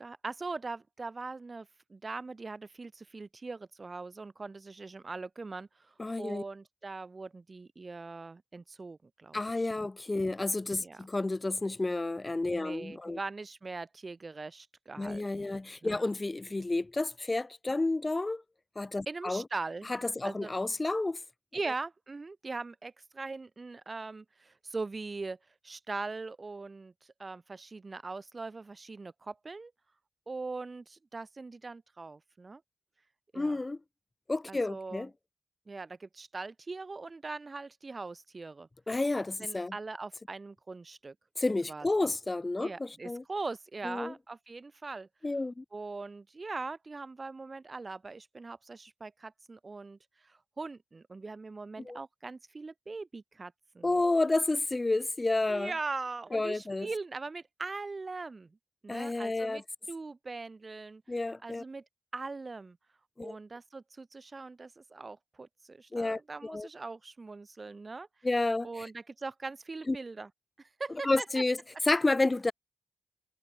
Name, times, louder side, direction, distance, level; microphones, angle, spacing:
voice 1, 0.0-9.4 10.8-11.1 12.5-16.0 19.1-19.9 20.2-20.5 21.5-25.4 25.6-26.9 27.2-29.7 30.3-32.6 33.3-33.6 34.5-35.1 35.7-38.7 39.4-41.1 41.7-41.9 42.6-45.1 45.7-54.0 55.5-58.6 58.8-59.6 59.9-61.0 61.4-61.8 62.1-62.8 63.2-68.1 68.6-70.3 70.6-71.4, right 3 dB, 40° right, 0.5 m, -41 dB
voice 2, 6.0-6.4 9.3-13.2 15.0-18.4 18.8-19.4 19.9-21.2 33.3-33.8 34.3-35.1 38.9-39.7 41.4-43.2 43.8-44.1 45.2-45.6 51.9-52.0 53.8-55.7 56.3-56.9 58.9-59.6 61.1-61.6 63.2-63.4 65.9-66.7 68.2-68.9 69.9-70.0 71.0-71.6 71.8-72.5, left 2 dB, 30° left, 0.3 m, -30 dB
supercardioid pair, 45°, 0 cm